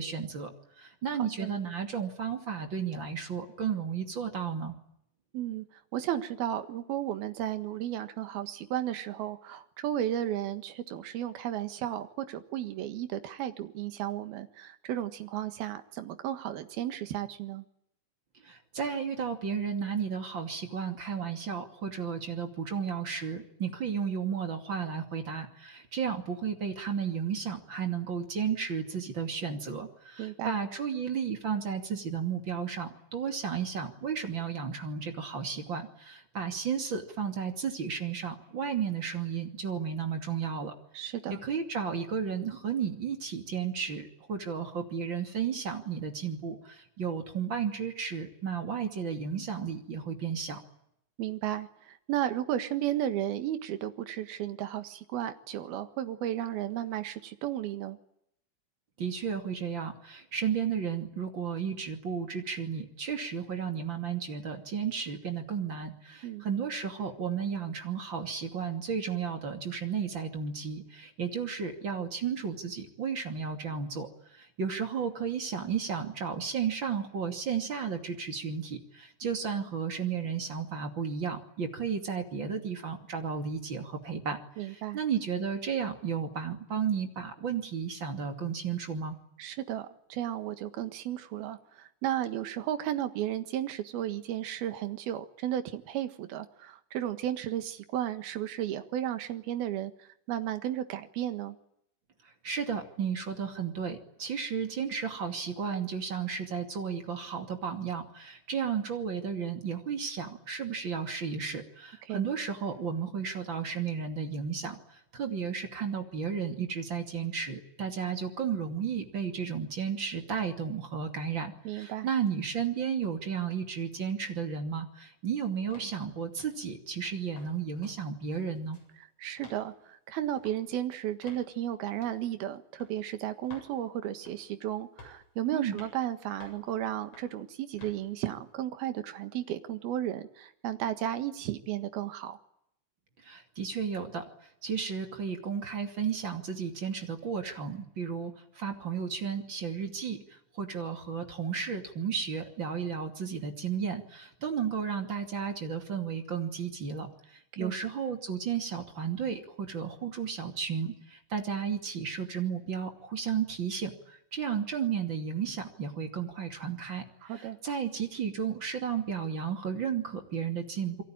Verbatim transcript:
选择。那你觉好的。得哪种方法对你来说更容易做到呢？嗯，我想知道，如果我们在努力养成好习惯的时候，周围的人却总是用开玩笑或者不以为意的态度影响我们，这种情况下，怎么更好的坚持下去呢？在遇到别人拿你的好习惯开玩笑，或者觉得不重要时，你可以用幽默的话来回答，这样不会被他们影响，还能够坚持自己的选择。明白。把注意力放在自己的目标上，多想一想为什么要养成这个好习惯，把心思放在自己身上，外面的声音就没那么重要了。是的。也可以找一个人和你一起坚持，或者和别人分享你的进步，有同伴支持，那外界的影响力也会变小。明白。那如果身边的人一直都不支持你的好习惯，久了会不会让人慢慢失去动力呢？的确会这样，身边的人如果一直不支持你，确实会让你慢慢觉得坚持变得更难。嗯。很多时候，我们养成好习惯最重要的就是内在动机，也就是要清楚自己为什么要这样做。有时候可以想一想，找线上或线下的支持群体，就算和身边人想法不一样，也可以在别的地方找到理解和陪伴。明白。那你觉得这样有帮帮你把问题想得更清楚吗？是的，这样我就更清楚了。那有时候看到别人坚持做一件事很久，真的挺佩服的。这种坚持的习惯，是不是也会让身边的人慢慢跟着改变呢？是的，你说的很对。其实坚持好习惯就像是在做一个好的榜样，这样周围的人也会想是不是要试一试。很 OK。多时候我们会受到身边人的影响，特别是看到别人一直在坚持，大家就更容易被这种坚持带动和感染。明白。那你身边有这样一直坚持的人吗？你有没有想过自己其实也能影响别人呢？是的，看到别人坚持真的挺有感染力的，特别是在工作或者学习中，有没有什么嗯。办法能够让这种积极的影响更快地传递给更多人，让大家一起变得更好？的确有的，其实可以公开分享自己坚持的过程，比如发朋友圈、写日记，或者和同事、同学聊一聊自己的经验，都能够让大家觉得氛围更积极了。有 OK。时候组建小团队或者互助小群，大家一起设置目标，互相提醒，这样正面的影响也会更快传开。好的。在集体中适当表扬和认可别人的进步。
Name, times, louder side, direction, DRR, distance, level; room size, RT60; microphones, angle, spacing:
voice 1, 0.0-4.8 18.4-40.7 41.3-50.6 59.0-89.2 102.4-128.8 135.5-135.8 143.2-144.2 144.6-171.0, right 7 dB, 35° right, 4 dB, 2.5 m, -33 dB
voice 2, 1.2-1.5 5.3-5.6 5.9-17.6 30.2-30.6 40.9-41.4 51.2-58.0 66.2-66.5 84.6-85.0 89.4-101.6 112.1-112.2 121.6-122.1 129.2-142.4 157.5-157.8 167.2-167.6, right 12 dB, 65° right, 9 dB, 3.2 m, -34 dB
sound 1, 125.7-125.9 126.4-126.6 127.0-127.5 127.8-128.0 128.3-128.9 129.4-129.6 130.4-130.6 131.2-131.5 132.0-132.2 132.8-132.9 133.5-133.7 134.2-134.5 135.0-135.3 135.7-136.0 136.4-136.7 137.1-137.4 137.8-138.0, left 2 dB, 35° left, 8.8 m, -51 dB
28.0 x 23.0 x 8.9 m, 0.75 s
omnidirectional pair, 5.3 m